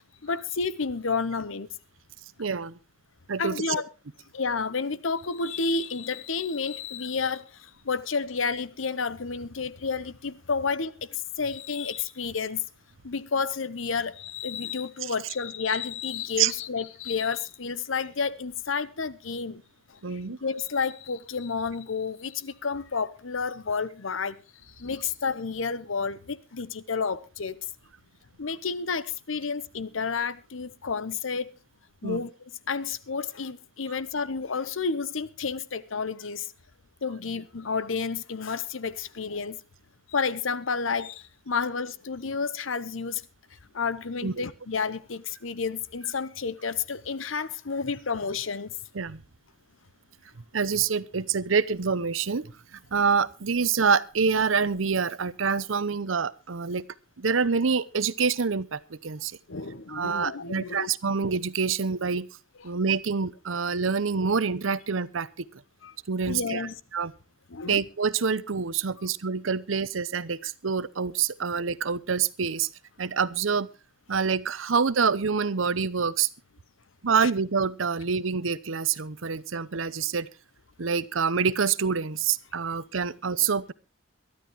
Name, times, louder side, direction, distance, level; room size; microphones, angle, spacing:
voice 1, 0.2-1.7 3.4-3.9 4.3-12.6 13.0-19.6 19.9-27.6 28.4-31.5 32.0-32.3 32.7-36.5 37.0-39.6 40.1-43.2 43.7-48.7 59.5-60.9 65.8-65.9 66.3-66.8 67.5-67.8 77.2-77.3, left 5 dB, 90° left, 0.9 m, -30 dB
voice 2, 2.4-2.8 3.3-3.8 15.0-15.1 16.4-16.5 20.0-20.4 32.0-32.2 44.2-44.4 48.9-49.2 50.5-56.9 57.2-59.4 59.9-62.3 62.6-65.4 66.1-67.1 67.7-72.7 73.0-73.7 74.1-76.3 77.0-80.3 80.8-83.7, right 5 dB, 85° right, 0.8 m, -26 dB
22.5 x 12.5 x 3.0 m
head